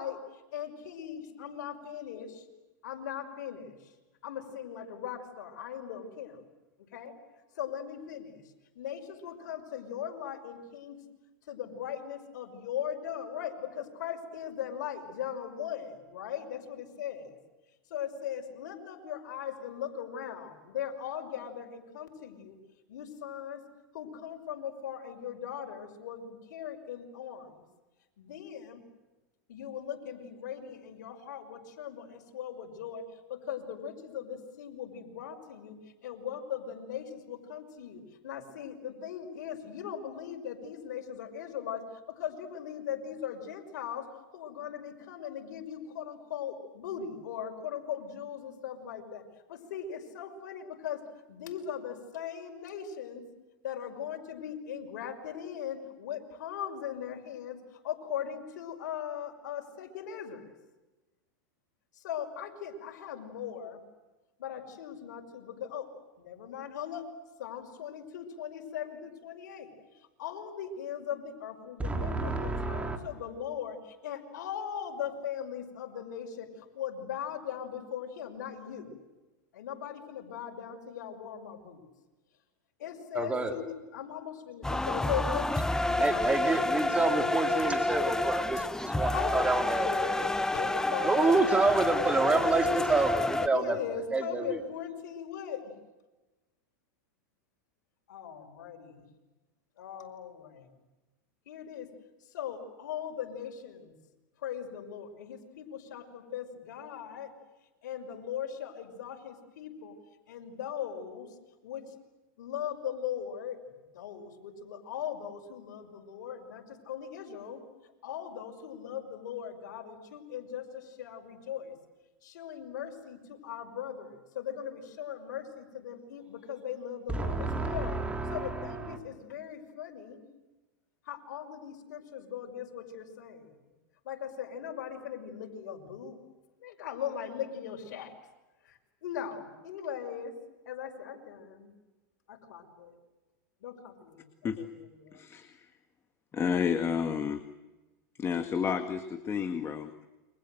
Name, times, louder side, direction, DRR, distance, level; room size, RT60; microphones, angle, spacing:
voice 1, 0.5-2.3 2.8-3.9 4.2-6.4 6.9-7.1 7.5-8.4 8.7-11.0 11.5-17.4 17.9-22.6 22.9-23.6 23.9-27.6 28.2-28.8 29.5-33.0 33.3-35.8 36.0-41.8 42.1-44.1 44.3-49.2 49.5-51.0 51.3-53.2 53.6-60.5 61.9-63.8 64.4-65.9 66.2-67.0 67.4-69.7 70.2-78.9 79.5-81.8 82.8-85.5 85.8-86.7 89.1-89.4 89.7-92.1 93.4-95.7 98.1-99.0 99.8-100.7 101.5-101.9 102.3-103.9 104.4-107.3 107.8-109.9 110.3-111.3 111.6-111.8 112.4-113.6 113.9-117.6 118.0-121.8 122.2-128.0 128.3-130.2 131.1-133.6 134.0-136.2 136.6-138.1 138.6-140.3 140.7-141.7 142.3-143.0 143.6-144.7 145.0-145.2, left 9 dB, 75° left, 4 dB, 5.9 m, -39 dB
voice 2, 71.8-73.0 83.1-83.6 86.0-89.9 90.1-90.2 91.0-93.8 94.1-94.6 127.1-129.0, right 3 dB, 15° right, 5 dB, 3.7 m, -28 dB
sound 1, 84.6-93.5, left 2 dB, 5° left, 0.9 m, -29 dB
voice 3, 145.1-145.7 146.3-147.4 148.2-150.1, left 7 dB, 25° left, 8 dB, 2.0 m, -31 dB
29.5 x 25.5 x 7.9 m, 1.1 s
hypercardioid pair, 115°, 10 cm